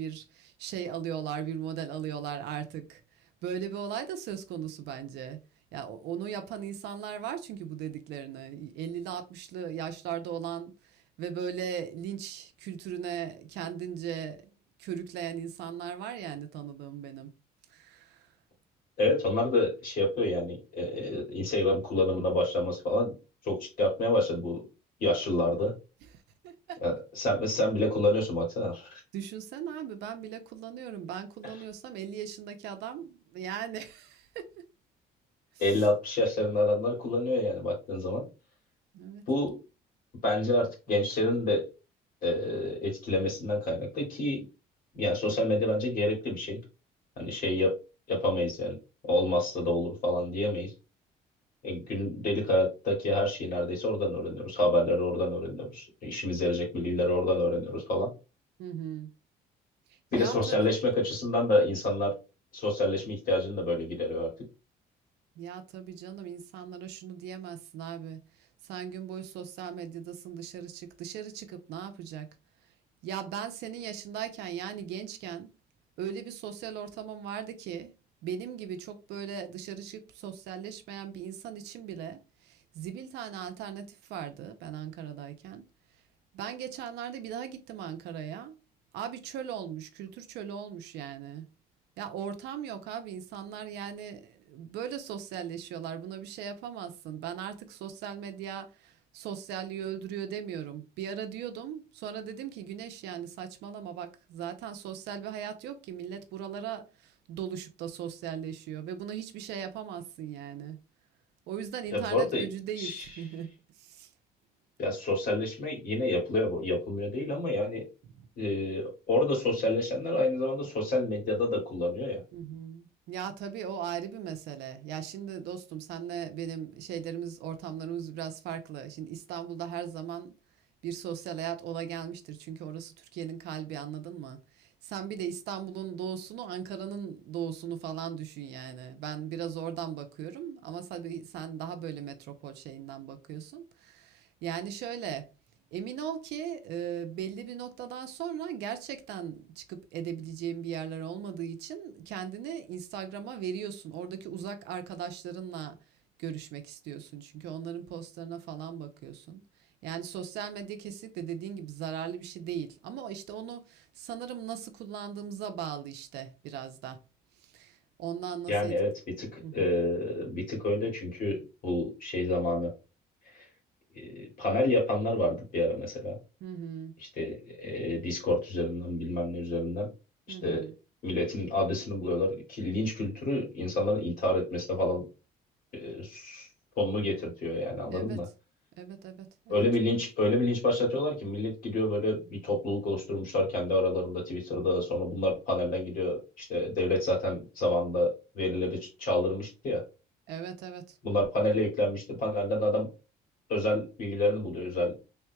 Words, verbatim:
bir şey alıyorlar, bir model alıyorlar artık. Böyle bir olay da söz konusu bence. Ya onu yapan insanlar var çünkü bu dediklerini. ellili altmışlı yaşlarda olan ve böyle linç kültürüne kendince körükleyen insanlar var yani tanıdığım benim. Evet, onlar da şey yapıyor yani, e, e, Instagram kullanımına başlaması falan çok ciddi artmaya başladı bu yaşlılarda. Ya sen sen bile kullanıyorsun baksana. Düşünsen abi ben bile kullanıyorum. Ben kullanıyorsam elli yaşındaki adam yani elli altmış yaşlarında adamlar kullanıyor yani baktığın zaman. evet. Bu bence artık gençlerin de e, etkilemesinden kaynaklı ki yani sosyal medya bence gerekli bir şey. Hani şey yap, yapamayız yani. Olmazsa da olur falan diyemeyiz. E, gündelik hayattaki her şeyi neredeyse oradan öğreniyoruz. Haberleri oradan öğreniyoruz. İşimize yarayacak bilgileri oradan öğreniyoruz falan. Hı hı. Bir de Ya tabii. sosyalleşmek açısından da insanlar sosyalleşme ihtiyacını da böyle gideriyor artık. Ya tabii canım insanlara şunu diyemezsin abi. Sen gün boyu sosyal medyadasın dışarı çık. Dışarı çıkıp ne yapacak? Ya ben senin yaşındayken yani gençken öyle bir sosyal ortamım vardı ki benim gibi çok böyle dışarı çıkıp sosyalleşmeyen bir insan için bile zibil tane alternatif vardı ben Ankara'dayken. Ben geçenlerde bir daha gittim Ankara'ya. Abi çöl olmuş, kültür çölü olmuş yani. Ya ortam yok abi insanlar yani böyle sosyalleşiyorlar. Buna bir şey yapamazsın. Ben artık sosyal medya sosyalliği öldürüyor demiyorum. Bir ara diyordum. Sonra dedim ki Güneş yani saçmalama bak. Zaten sosyal bir hayat yok ki. Millet buralara doluşup da sosyalleşiyor ve buna hiçbir şey yapamazsın yani. O yüzden Ya bu internet arada öcü değil. ya sosyalleşme yine yapılıyor, bu yapılmıyor değil ama yani e, orada sosyalleşenler aynı zamanda sosyal medyada da kullanıyor ya. Hı hı. Ya tabii o ayrı bir mesele. Ya şimdi dostum senle benim şeylerimiz, ortamlarımız biraz farklı. Şimdi İstanbul'da her zaman bir sosyal hayat ola gelmiştir. Çünkü orası Türkiye'nin kalbi anladın mı? Sen bir de İstanbul'un doğusunu, Ankara'nın doğusunu falan düşün yani. Ben biraz oradan bakıyorum ama tabii sen daha böyle metropol şeyinden bakıyorsun. Yani şöyle, emin ol ki e, belli bir noktadan sonra gerçekten çıkıp edebileceğin bir yerler olmadığı için kendini Instagram'a veriyorsun. Oradaki uzak arkadaşlarınla görüşmek istiyorsun. Çünkü onların postlarına falan bakıyorsun. Yani sosyal medya kesinlikle dediğin gibi zararlı bir şey değil. Ama işte onu sanırım nasıl kullandığımıza bağlı işte biraz da. Ondan nasıl Yani et... evet, bir Hı tık hı. e, bir tık öyle çünkü bu şey zamanı e, panel yapanlar vardı bir ara mesela. Hı hı. İşte e, Discord üzerinden bilmem ne üzerinden Hı işte hı. milletin adresini buluyorlar ki linç kültürü insanların intihar etmesine falan e, sonunu getirtiyor yani, anladın Evet. mı? Evet, evet, Öyle evet. bir linç öyle bir linç başlatıyorlar ki millet gidiyor, böyle bir topluluk oluşturmuşlar kendi aralarında Twitter'da, sonra bunlar panelden gidiyor, işte devlet zaten zamanında verileri ç- çaldırmıştı ya, Evet, evet. bunlar panele yüklenmişti, panelden adam özel bilgilerini buluyor, özel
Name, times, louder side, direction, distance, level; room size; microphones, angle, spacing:
voice 1, 0.0-5.4 5.7-14.5 14.8-17.3 17.7-18.3 26.4-26.8 29.1-34.7 38.9-39.2 58.6-59.1 59.9-60.7 65.4-72.3 73.0-75.5 76.0-77.9 78.2-85.6 86.3-88.6 88.9-91.5 92.0-110.8 111.5-114.1 118.1-118.3 122.3-130.3 130.8-145.3 145.7-155.8 156.2-159.4 159.8-167.0 167.4-168.8 169.4-169.7 176.4-176.9 180.3-180.7 187.9-188.2 188.8-189.6 200.3-201.0, right 9 dB, 85° right, 0.7 m, -38 dB
voice 2, 19.0-23.1 23.4-24.6 25.0-25.7 26.8-29.0 35.6-38.3 39.3-39.6 40.2-41.6 42.2-44.5 44.9-46.6 47.2-47.8 48.1-48.8 49.0-50.7 51.6-58.1 60.1-62.1 62.5-64.3 111.9-112.5 112.8-113.0 114.8-117.8 118.4-122.2 168.5-168.9 169.2-172.7 173.3-173.4 173.9-176.2 177.0-179.9 180.3-180.7 181.0-185.0 185.7-186.5 186.8-188.3 189.5-199.8 201.0-202.9 203.5-204.9, left 1 dB, 55° left, 2.3 m, -28 dB
4.4 x 3.6 x 2.3 m
cardioid pair, 110°, 17 cm